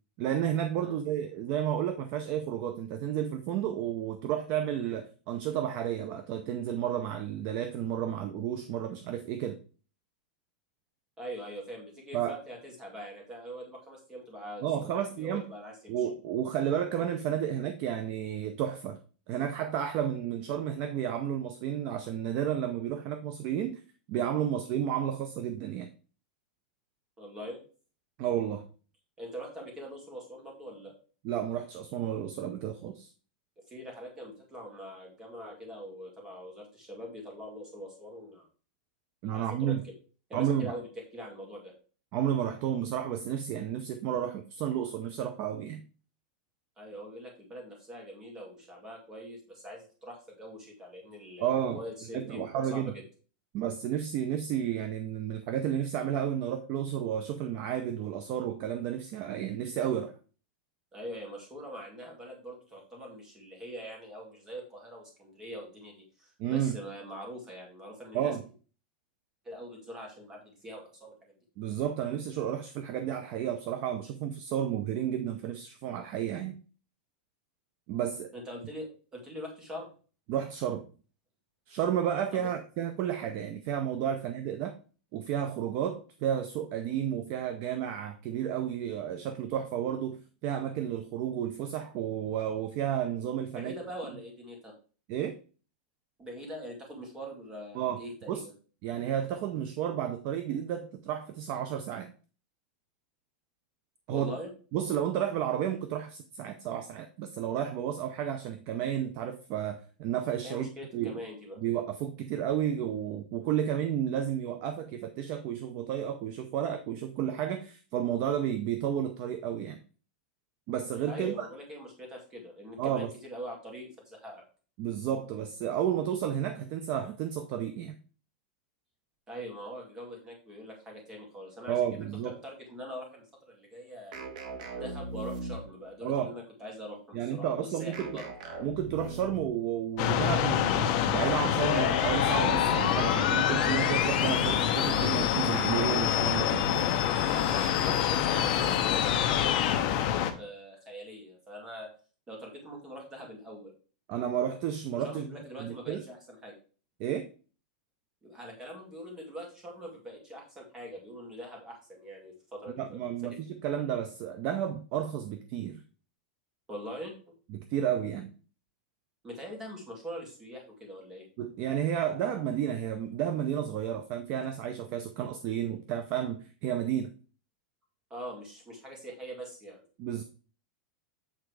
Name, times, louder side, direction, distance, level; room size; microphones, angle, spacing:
voice 1, 0.2-9.6 12.1-12.4 14.6-15.4 15.9-19.0 19.3-23.8 24.1-25.9 28.2-28.7 31.2-33.1 39.2-39.8 40.3-40.8 42.1-45.8 51.4-51.8 52.1-52.9 53.5-60.1 66.4-66.8 68.1-68.4 71.6-76.6 77.9-78.3 80.3-80.9 81.7-84.8 85.1-93.7 95.1-95.4 97.7-98.0 98.3-98.4 98.8-102.1 104.1-104.3 104.7-111.2 111.6-119.8 120.7-121.5 122.8-123.1 124.8-128.0 131.7-132.3 136.0-136.3 137.1-138.1 138.6-146.7 154.1-155.3 155.6-156.0 157.0-157.3 162.8-163.3 163.6-165.8 167.5-168.3 171.4-177.1 180.0-180.2, right 10 dB, 30° right, 0.5 m, -32 dB
voice 2, 11.2-14.6 14.9-16.1 27.2-27.6 29.2-30.9 33.6-38.5 39.3-39.9 40.3-41.7 46.8-53.0 60.9-68.3 69.4-71.4 78.3-79.9 82.3-82.5 84.1-84.2 93.5-94.7 96.2-98.5 104.1-104.5 110.4-111.6 121.1-124.4 129.3-131.8 132.2-134.3 134.7-138.3 147.5-151.9 152.3-153.7 155.0-156.5 158.2-163.4 166.7-167.1 169.2-171.3 178.1-179.8, equal, 10° right, 2.0 m, -43 dB
sound 1, 134.1-135.9 137.9-139.6 141.7-143.3 145.5-147.1, right 3 dB, 60° right, 1.6 m, -40 dB
sound 2, 140.0-150.3, left 10 dB, 35° left, 0.8 m, -27 dB
sound 3, 141.6-149.8, left 9 dB, 70° left, 1.4 m, -31 dB
8.0 x 3.8 x 4.7 m
supercardioid pair, 175°, 5 cm